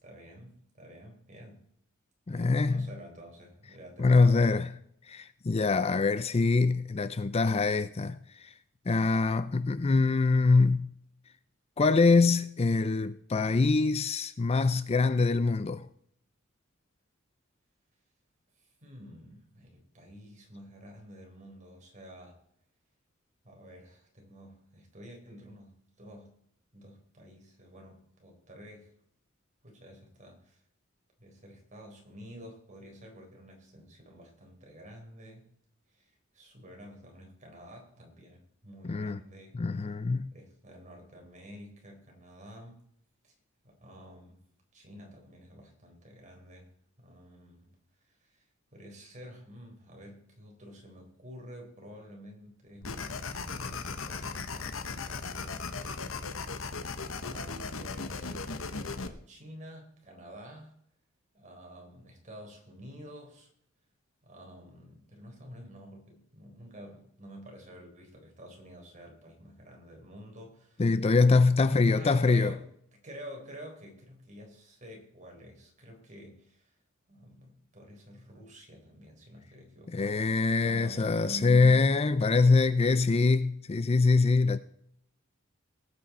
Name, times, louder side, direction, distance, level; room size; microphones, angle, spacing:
voice 1, 0.0-1.6 2.3-4.7 18.8-22.4 23.4-25.7 26.0-26.3 26.7-28.9 29.6-30.6 31.2-35.5 35.9-39.6 40.3-42.8 43.2-43.3 43.6-44.4 44.7-46.7 47.0-47.7 48.2-48.4 48.7-56.3 57.2-60.7 61.3-63.5 64.2-70.8 71.6-72.7 73.0-76.7 77.1-80.2 80.6-81.9, equal, 35° right, 4.0 m, -49 dB
voice 2, 2.3-2.9 4.0-4.7 5.1-8.5 8.9-10.9 11.8-15.9 38.8-39.2 39.6-40.3 70.8-72.5 79.9-84.6, left 3 dB, 30° left, 0.5 m, -24 dB
sound 1, 52.8-59.1, left 4 dB, 75° left, 1.1 m, -37 dB
18.5 x 8.4 x 4.3 m
head